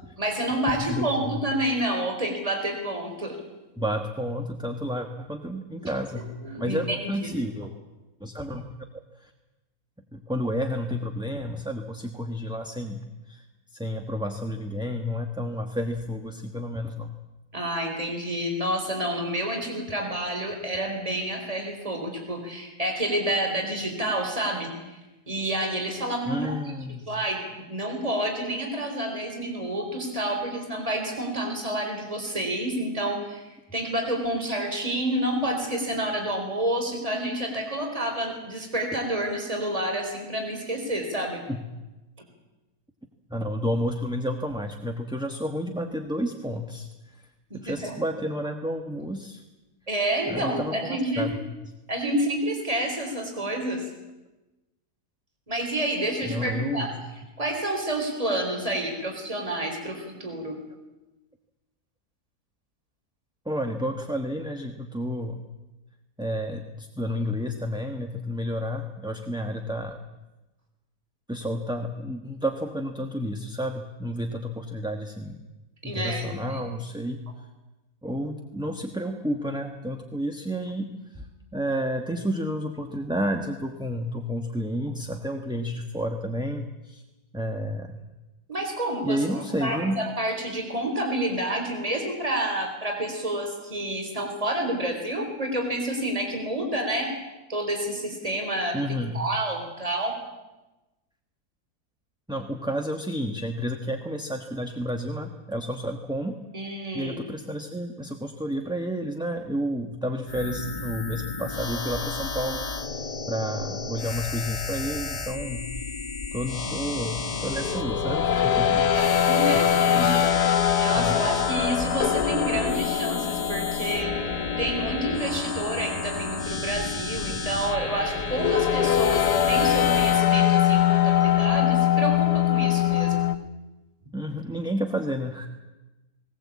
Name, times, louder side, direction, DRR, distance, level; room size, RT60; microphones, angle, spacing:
voice 1, 0.2-3.4 5.8-5.9 6.2-7.3 17.5-25.0 25.3-26.5 27.1-27.4 27.7-41.4 47.5-47.9 49.9-51.3 51.9-53.9 55.5-56.9 57.4-60.6 75.8-76.6 88.5-97.1 97.5-98.8 99.1-100.2 106.5-107.2 118.6-120.3 120.8-124.1 124.6-133.3, right 1 dB, 20° right, 3 dB, 3.9 m, -29 dB
voice 2, 0.7-1.4 3.8-6.3 6.6-7.7 8.2-8.6 8.9-9.3 10.1-17.2 26.2-27.1 41.5-41.6 43.3-47.2 47.5-49.4 50.3-51.3 56.2-56.9 63.4-65.4 66.2-70.0 71.3-75.4 75.8-77.2 78.0-87.0 87.3-88.0 89.0-90.0 98.7-99.2 102.3-106.4 106.9-112.9 113.3-115.6 116.3-118.8 120.9-121.2 134.1-135.5, equal, 5° right, 4 dB, 1.2 m, -31 dB
sound 1, 110.3-130.2, left 3 dB, 30° left, 0.9 m, -33 dB
sound 2, 116.9-133.4, left 10 dB, 85° left, 1.6 m, -23 dB
19.5 x 19.0 x 8.5 m, 1.1 s
omnidirectional pair, 1.7 m